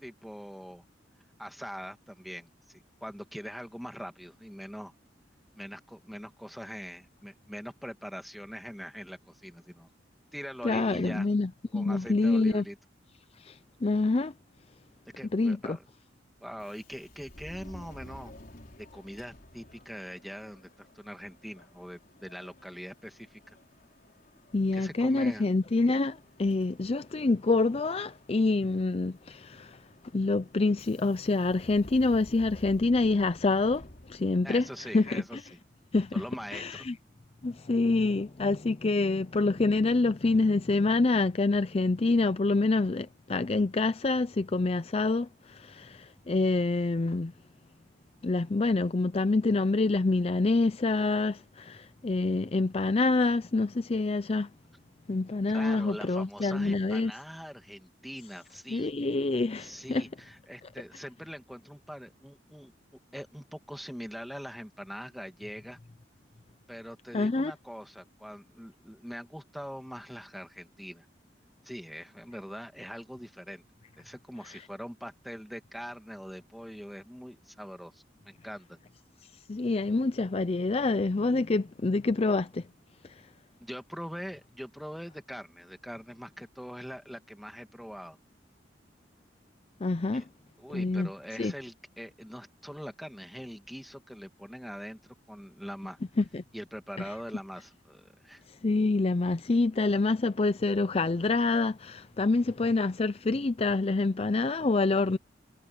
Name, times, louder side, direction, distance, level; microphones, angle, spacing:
voice 1, 0.0-0.8 1.4-4.9 5.6-9.9 10.3-11.3 11.7-12.8 15.2-15.9 16.4-18.3 18.8-23.6 24.7-25.5 34.4-35.6 36.1-36.9 55.5-58.9 59.6-62.7 63.1-65.8 66.7-71.1 71.6-73.6 74.0-78.8 83.6-88.2 90.1-90.3 90.6-96.0 96.5-98.4, equal, ahead, 2.0 m, -43 dB
voice 2, 10.6-12.7 13.4-14.3 15.3-15.8 24.5-29.8 30.1-35.4 35.9-36.1 36.5-36.9 37.4-47.3 48.2-54.5 55.1-57.1 58.7-60.0 67.1-67.5 74.5-74.6 79.5-82.6 83.0-83.1 89.8-90.2 90.7-91.1 91.4-91.5 96.2-96.4 98.6-105.2, left 3 dB, 35° left, 0.5 m, -27 dB
Subway metro underground, 16.6-34.9, left 1 dB, 50° left, 4.2 m, -53 dB
head